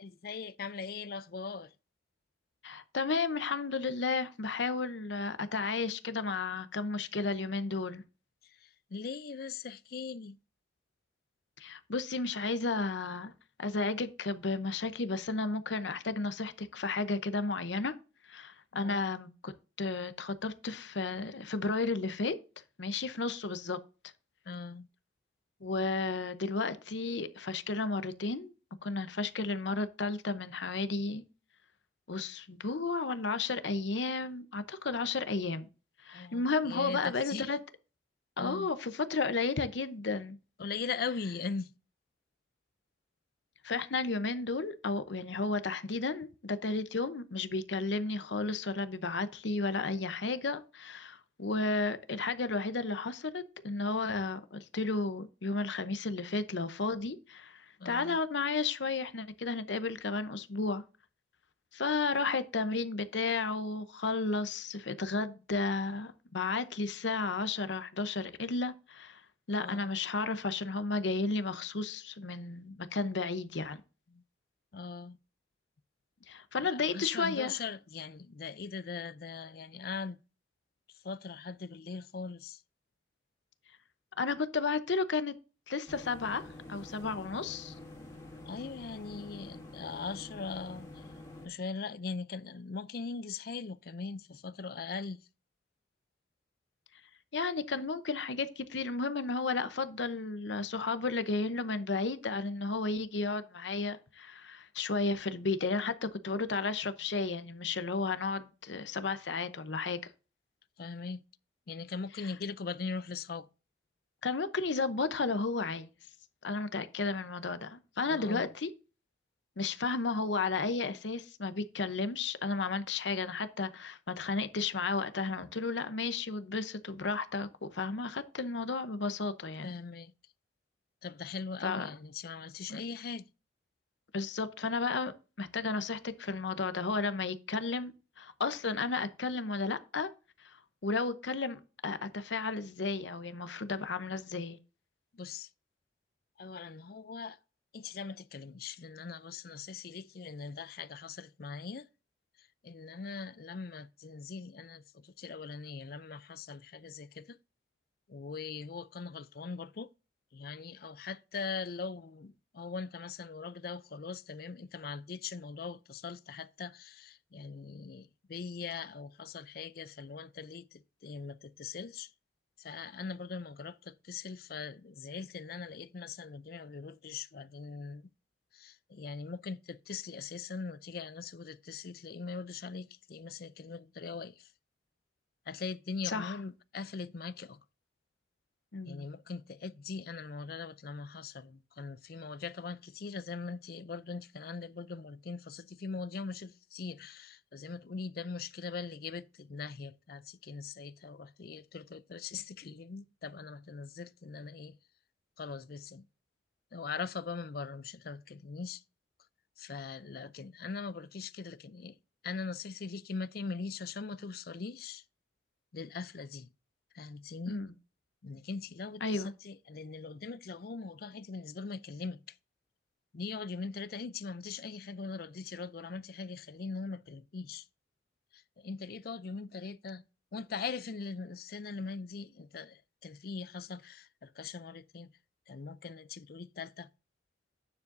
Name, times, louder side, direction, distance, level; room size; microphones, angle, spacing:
voice 1, 0.0-1.7 8.4-10.4 18.8-19.0 24.5-24.9 36.1-37.6 38.4-38.7 40.6-41.7 57.8-58.2 69.6-69.9 74.1-74.2 74.7-75.2 76.6-80.2 80.9-82.6 88.4-91.0 91.4-95.3 110.8-111.2 111.7-113.5 118.1-118.5 129.6-130.1 131.0-133.3 145.1-145.5 146.4-147.4 147.7-151.9 152.4-157.4 158.1-159.9 160.3-172.1 172.6-178.0 178.5-184.5 185.5-187.6 188.8-204.8 205.4-206.0 206.7-208.8 209.6-212.0 212.2-215.0 215.7-216.5 216.9-217.6 218.2-222.4 223.1-227.7 228.3-230.0 230.3-235.1 235.5-236.9, left 5 dB, 55° left, 0.4 m, -41 dB
voice 2, 2.6-8.0 11.6-13.3 13.6-17.9 18.3-19.5 19.8-22.4 22.8-23.8 25.6-28.5 28.8-31.2 32.1-35.7 36.0-37.6 38.4-40.4 43.6-60.8 61.7-69.2 69.5-73.8 76.3-77.6 84.2-85.3 85.7-87.7 97.3-110.1 114.2-115.9 116.4-118.7 119.6-129.8 131.6-131.9 132.7-132.8 134.1-135.1 135.4-140.1 140.8-144.6 186.1-186.4 188.7-189.1 217.5-217.7 219.0-219.3, left 4 dB, 80° left, 0.7 m, -33 dB
Humming machinery, 85.9-91.5, left 2 dB, 20° left, 2.1 m, -48 dB
9.5 x 7.2 x 2.6 m
head